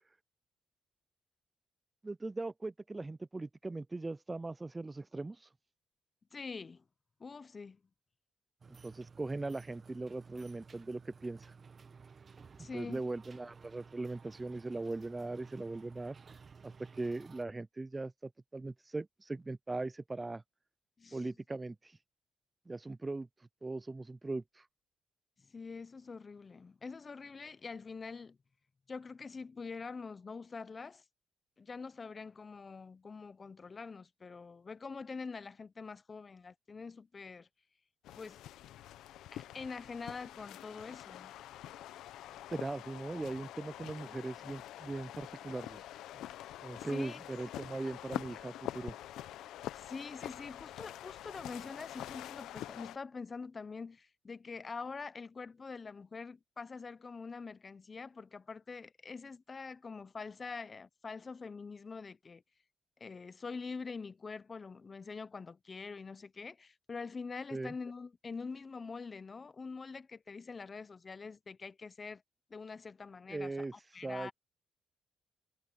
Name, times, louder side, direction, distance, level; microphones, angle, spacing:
voice 1, 2.0-5.5 8.8-11.5 12.6-16.2 16.6-20.4 21.1-22.0 22.7-23.3 23.6-24.7 42.5-45.8 46.6-48.9 67.5-67.7 73.3-73.7 74.0-74.3, right 2 dB, 20° right, 0.4 m, -40 dB
voice 2, 6.3-6.8 7.2-7.8 12.6-13.0 21.0-21.3 25.4-28.4 28.9-31.0 31.6-37.5 38.2-38.4 39.3-41.3 46.9-47.2 49.7-62.4 63.0-72.2 72.5-74.3, left 4 dB, 35° left, 0.7 m, -45 dB
sound 1, 8.6-17.4, right 5 dB, 40° right, 1.1 m, -55 dB
sound 2, 38.0-53.0, left 13 dB, 85° left, 0.9 m, -46 dB
cardioid pair, 90°, 0 cm